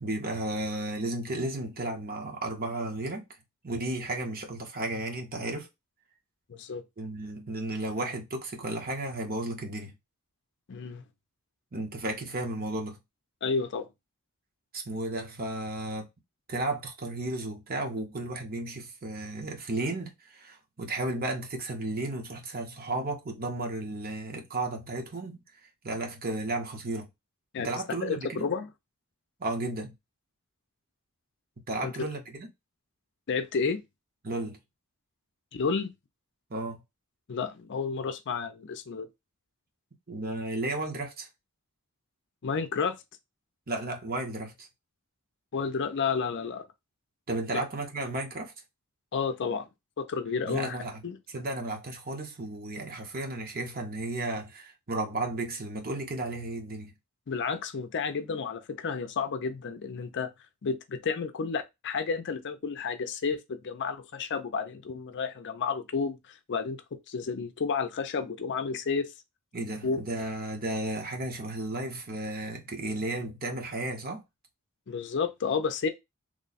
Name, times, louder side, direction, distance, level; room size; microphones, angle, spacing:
voice 1, 0.0-3.3 3.6-5.7 7.0-9.9 11.7-13.0 14.7-16.1 16.5-25.4 25.8-27.1 27.6-28.5 29.4-29.9 31.7-32.5 34.2-34.6 36.5-36.8 40.1-41.3 43.7-44.7 47.3-48.5 50.5-51.0 51.3-56.9 69.5-74.2, right 2 dB, 45° right, 1.0 m, -33 dB
voice 2, 6.5-6.8 10.7-11.0 13.4-13.9 27.5-27.7 28.0-28.7 31.8-31.9 33.3-33.8 35.5-35.9 37.3-39.1 42.4-43.0 45.5-46.6 49.1-49.7 50.0-50.8 51.0-51.2 57.3-60.3 60.6-69.1 69.8-70.0 74.9-75.9, left 5 dB, 55° left, 0.5 m, -31 dB
3.1 x 2.2 x 4.0 m
head